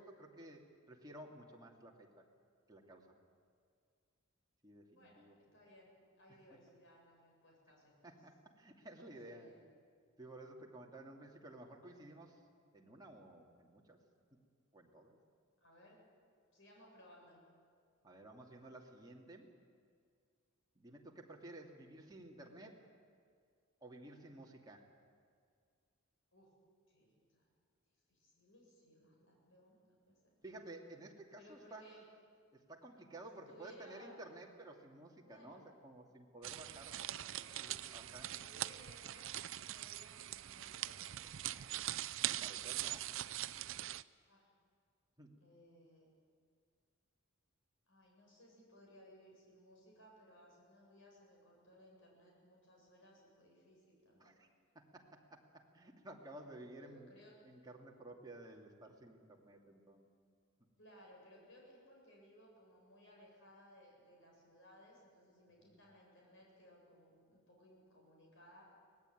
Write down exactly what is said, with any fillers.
creo que prefiero mucho más la fecha que la causa. Sí, definitivamente. Bueno, está bien. Hay diversidad en las respuestas entonces. Es la idea. Sí, por eso te comentaba en un principio, a lo mejor coincidimos en una o en muchas, o en todas. A ver, sigamos probando. A ver, vamos viendo la siguiente. Dime tú qué prefieres, vivir sin internet o vivir sin música. Uh, chiquita, dificilísimas las preguntas que haces. Fíjate, en este caso está, está complicado porque puedes tener internet pero sin música, ¿no? O sea, como sin poder bajar. Ajá. Eh, ay, no sé si podría vivir sin música, pero hace unos días se me cortó la internet muchas horas y fue difícil también. Lo acabas de vivir en, creo, en carne propia del estar sin internet, entonces. Claro, pero creo que es porque vivo como muy alejada de, de las ciudades, entonces si me quitan la internet quedo como un poco incomunicada.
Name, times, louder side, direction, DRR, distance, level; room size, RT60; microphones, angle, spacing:
voice 1, 0.0-2.2 2.7-3.1 4.6-5.4 8.0-9.5 10.2-12.4 12.7-14.0 14.7-15.2 18.0-19.5 20.7-22.8 23.8-24.9 30.4-32.0 32.5-37.0 37.6-38.3 42.2-43.1 45.2-45.4 54.2-54.5 54.7-55.4 55.7-57.1 57.4-60.1 65.6-65.8, right 1 dB, 20° right, -1 dB, 2.6 m, -54 dB
voice 2, 4.9-8.2 8.8-9.6 15.6-16.2 16.5-17.4 26.3-26.5 26.9-27.5 28.1-30.4 31.3-32.0 33.3-34.2 35.2-35.7 37.1-37.7 38.3-39.2 39.5-41.6 44.3-44.5 45.4-46.1 47.9-54.3 56.8-57.3 60.8-68.6, equal, 65° left, -1 dB, 7.9 m, -62 dB
sound 1, 36.4-44.0, right 13 dB, 70° right, 0.5 m, -42 dB
24.5 x 18.0 x 9.4 m, 2.2 s
head